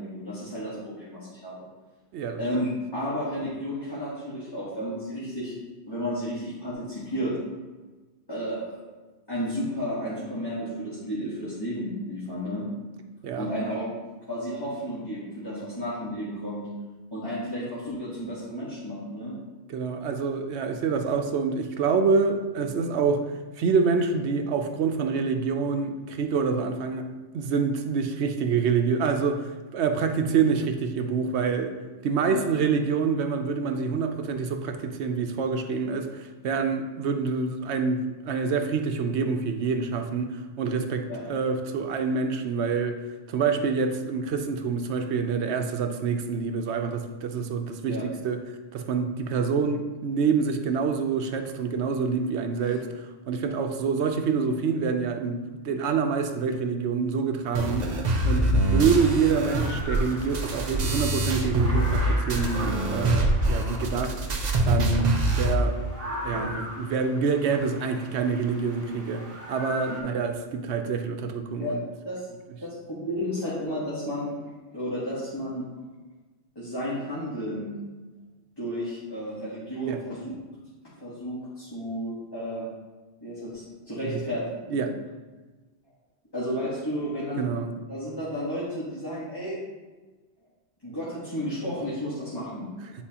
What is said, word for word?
Das ist halt das Problem, was ich habe. Ja, das stimmt. Ähm, aber Religion kann natürlich auch, wenn man sie richtig wenn man sie richtig partizipiert, äh, ein super ein super Mehrwert für das Le für das Leben liefern, ne? Und Ja. einem auch quasi Hoffnung geben für das, was nach dem Leben kommt und einen vielleicht auch sogar zum besseren Menschen machen, ne? Genau, also ja, ich sehe das auch so und ich glaube, es ist auch viele Menschen, die aufgrund von Religion Kriege oder so anfangen, sind nicht richtige Religion, also äh, praktizieren nicht richtig ihr Buch, weil die meisten Religionen, wenn man würde man sie hundertprozentig so praktizieren, wie es vorgeschrieben ist, werden, würden ein, eine sehr friedliche Umgebung für jeden schaffen und Respekt äh, zu allen Menschen, weil zum Beispiel jetzt im Christentum ist zum Beispiel ne, der erste Satz Nächstenliebe, so einfach das, das ist so das Wichtigste, ja. Dass man die Person neben sich genauso schätzt und genauso liebt wie einen selbst. Und ich finde auch, so solche Philosophien werden ja in den allermeisten Weltreligionen so getragen. Und würde jeder Mensch, der religiös ist, auch wirklich hundertprozentig Religion praktizieren, äh, ja, wie gedacht, dann wär, ja, wär, gäbe es eigentlich keine religiösen Kriege. Aber naja, es gibt halt sehr viel Unterdrückung. Ja, und das, das Problem ist halt immer, dass man, oder dass man sein Handeln durch äh, Religion ja. versucht, versucht zu, äh, wie heißt das, zu rechtfertigen. Ja. Also weißt du, wenn dann, genau. da sind dann da Leute, die sagen, ey, Gott hat zu mir gesprochen, ich muss das machen.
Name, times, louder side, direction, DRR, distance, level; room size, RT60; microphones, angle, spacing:
voice 1, 0.0-1.7 2.4-5.6 5.9-7.4 8.3-8.8 9.3-12.7 13.4-13.9 14.3-16.7 17.1-19.4 32.3-32.5 41.1-41.2 47.9-48.1 52.6-52.8 69.9-70.1 71.6-72.3 72.6-74.3 74.7-75.7 76.5-77.8 78.6-80.4 80.8-82.7 83.2-84.8 86.3-89.7 90.8-92.7, equal, 20° left, -8 dB, 1.4 m, -32 dB
voice 2, 2.1-2.6 13.2-13.5 19.7-23.3 23.6-31.7 32.0-43.0 43.3-48.0 48.2-48.4 48.7-57.9 58.2-64.4 64.6-65.8 66.2-71.8 79.9-80.0 84.7-84.9 87.4-87.7, right 5 dB, 75° right, 6 dB, 0.9 m, -26 dB
sound 1, 57.5-62.0 62.3-65.5, right 1 dB, 45° right, 0.8 m, -25 dB
sound 2, 58.6-70.0, equal, 10° right, 1.5 m, -38 dB
9.0 x 4.3 x 2.9 m, 1.2 s
omnidirectional pair, 1.2 m